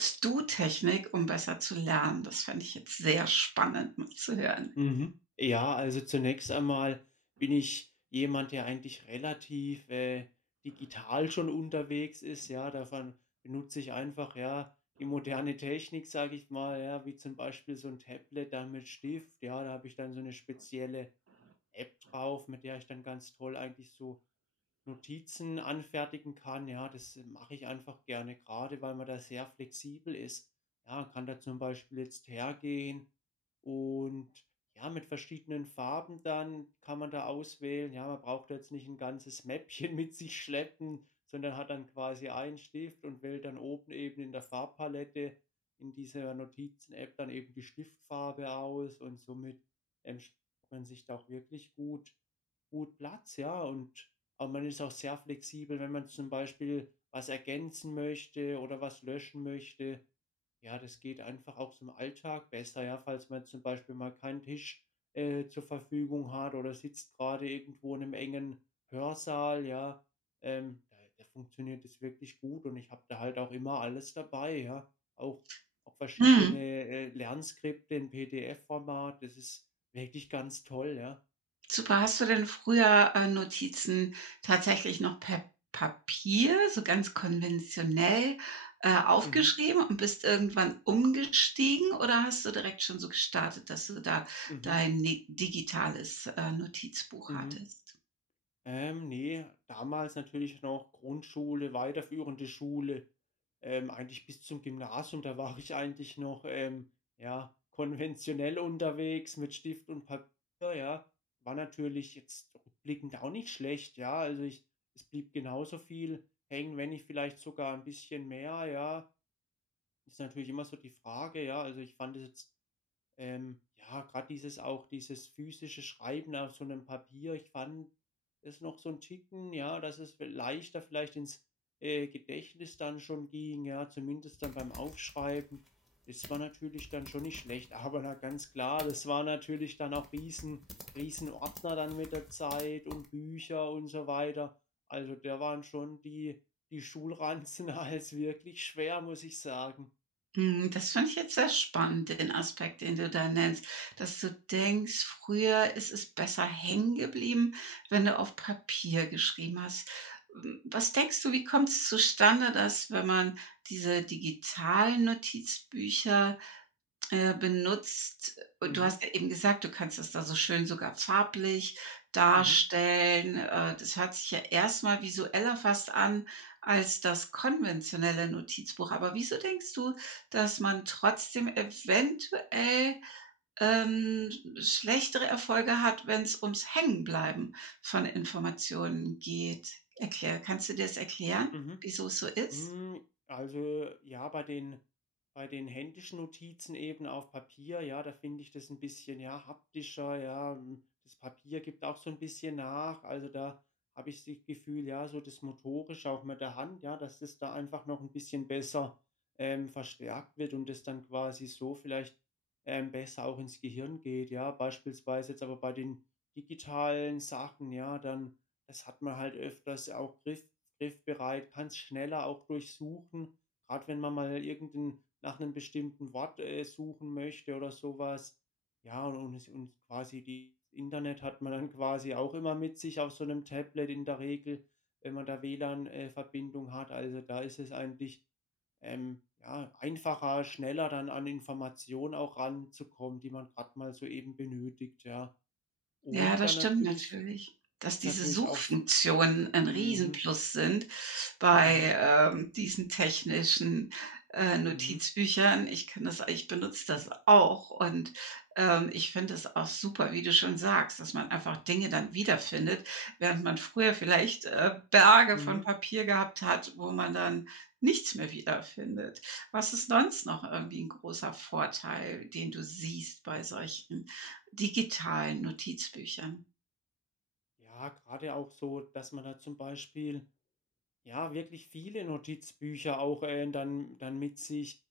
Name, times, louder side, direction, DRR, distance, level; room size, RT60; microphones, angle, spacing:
voice 1, 0.0-3.9 4.1-4.7 76.2-76.5 81.7-85.4 85.7-97.6 150.3-166.6 167.1-168.3 168.6-183.3 183.6-191.5 191.8-192.7 246.1-247.5 247.8-276.4, right 4 dB, 50° right, 7 dB, 0.8 m, -30 dB
voice 2, 4.8-5.1 5.4-7.0 7.4-7.8 8.1-10.3 10.6-13.1 13.4-14.7 15.0-21.1 21.7-21.9 22.1-24.2 24.9-27.8 28.1-30.4 30.9-33.0 33.7-34.2 34.8-41.0 41.3-45.3 45.8-49.5 50.0-50.3 50.7-52.0 52.7-54.0 54.4-56.8 57.1-60.0 60.6-64.7 65.1-68.5 68.9-69.9 70.4-71.1 71.4-74.8 75.2-75.4 76.0-79.6 79.9-81.2 89.2-89.5 94.5-94.8 97.3-97.6 98.7-103.0 103.6-106.8 107.2-107.5 107.7-110.2 110.6-111.0 111.5-112.4 112.8-114.6 115.1-116.2 116.5-119.0 120.1-120.7 121.0-122.3 123.2-127.9 128.4-131.4 131.8-135.6 136.1-140.6 140.9-144.5 144.9-146.4 146.7-149.9 168.6-168.9 172.4-172.6 191.5-191.8 192.5-193.0 193.3-194.8 195.4-200.8 201.2-203.5 204.0-208.9 209.4-212.1 212.7-216.0 216.6-218.3 218.7-220.4 220.8-223.3 223.7-224.9 225.2-228.3 228.8-234.6 235.0-238.2 238.8-244.7 245.0-245.3 246.0-247.1 248.0-248.7 249.6-250.2 251.6-251.9 254.7-255.0 265.3-265.6 277.6-280.2 281.1-284.7, left 3 dB, 25° left, 9 dB, 0.4 m, -39 dB
sound 1, 134.4-139.0 139.6-139.7 139.9-142.6 142.9-143.1, equal, ahead, 0.9 m, -51 dB
4.8 x 2.3 x 2.8 m, 0.28 s
cardioid pair, 45°, 30 cm